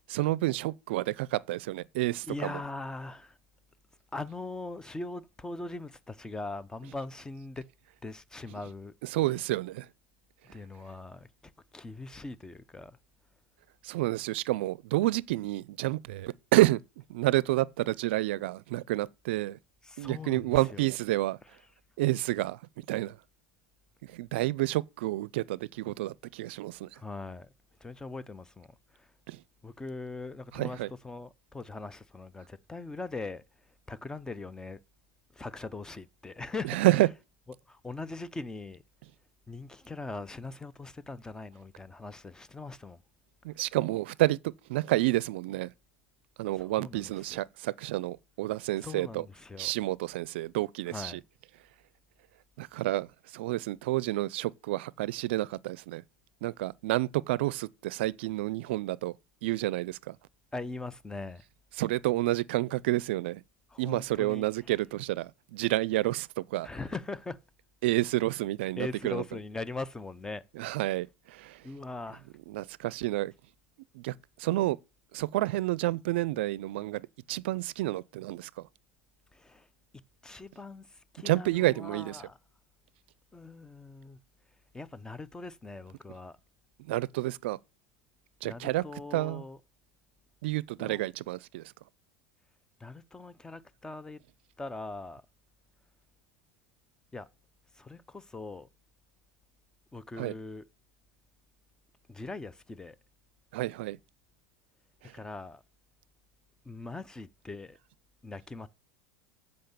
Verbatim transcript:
その分ショックはでかかったですよね。エースといかも。やー、あの主要登場人物たちがバンバン死んでってしまうそうですよね。っていうのは結構厳しいというか、そうなんですよ。しかも同時期にジャンプでナルトだったらジュライアが亡くなって、逆にそうワンピーですよ。スではエースがみたいな、だいぶショックを受けた出来事だった気がしますね。はい。めちゃめちゃ覚えてますもん。僕、なんか友達はいはい。とその当時話してたのが、絶対裏で企んでるよね、作者同士って。お同じ時期に人気キャラ死なせようとしてたんじゃないのみたいな話でしてましたもん。しかもふたりと仲いいですもんね。あの、ワンピースのそうなんですよ。作者の小田先そうなん生とですよ。岸本先生、同期ですはい。し。だから、そうですね、当時のショックは計り知れなかったですね。なんか、なんとかロスって最近の日本だと言うじゃないですか。あ、言いますね。それと同じ感覚ですよね。今それを本当に。名付けるとしたら、ジライアロスとか、エースロスみたいになっエースロースてくるのかになりますもんね。な。はい。うわ懐かしいな。逆、その、そこら辺のジャンプ年代の漫画で一番好きなのって何ですか？ー、一番好きジャンなのプ以外でもいいですよ。は、うーん、やっぱナルトですね、僕は。ナルトですか？じゃあナルキャラクタートで言うと誰がの、一番好きですか？ナルトのキャラクターで言ったら、いや、それこそ、はい。僕、ジライア好きで、はいはい。だから、マジで泣きま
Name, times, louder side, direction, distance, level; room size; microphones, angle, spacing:
voice 1, 0.1-2.5 9.0-9.9 13.8-16.8 17.1-19.6 20.0-21.4 22.0-23.2 24.0-26.9 29.3-29.4 30.5-30.9 36.6-37.1 43.4-44.4 44.7-45.7 46.4-49.2 49.6-51.2 52.6-56.0 56.4-59.1 59.4-60.2 61.8-63.4 63.8-66.7 67.8-69.2 70.6-71.6 72.5-73.3 73.9-74.8 75.1-78.5 81.2-82.2 86.8-87.6 88.4-88.8 89.1-89.4 90.4-91.7 100.2-100.3 103.5-104.0 105.0-105.1, right 17 dB, 70° right, 0.5 m, -29 dB
voice 2, 2.3-3.4 4.1-7.7 8.0-8.9 10.5-13.0 19.8-20.8 26.9-27.5 27.8-28.7 28.9-29.1 29.6-33.4 33.9-34.8 35.3-36.8 37.7-38.8 39.5-43.0 46.6-47.4 48.8-49.7 50.9-51.2 60.5-61.4 63.7-64.5 66.6-67.4 68.8-70.5 71.6-72.3 79.3-79.7 79.9-82.4 83.3-84.2 84.7-86.4 88.4-89.6 90.8-91.0 92.8-94.2 94.6-95.2 97.1-97.3 97.7-98.7 99.9-100.6 102.1-103.0 105.0-105.6 106.6-107.8 108.2-108.7, left 3 dB, 10° left, 0.7 m, -41 dB
7.8 x 5.4 x 6.7 m
hypercardioid pair, 100°, 6 cm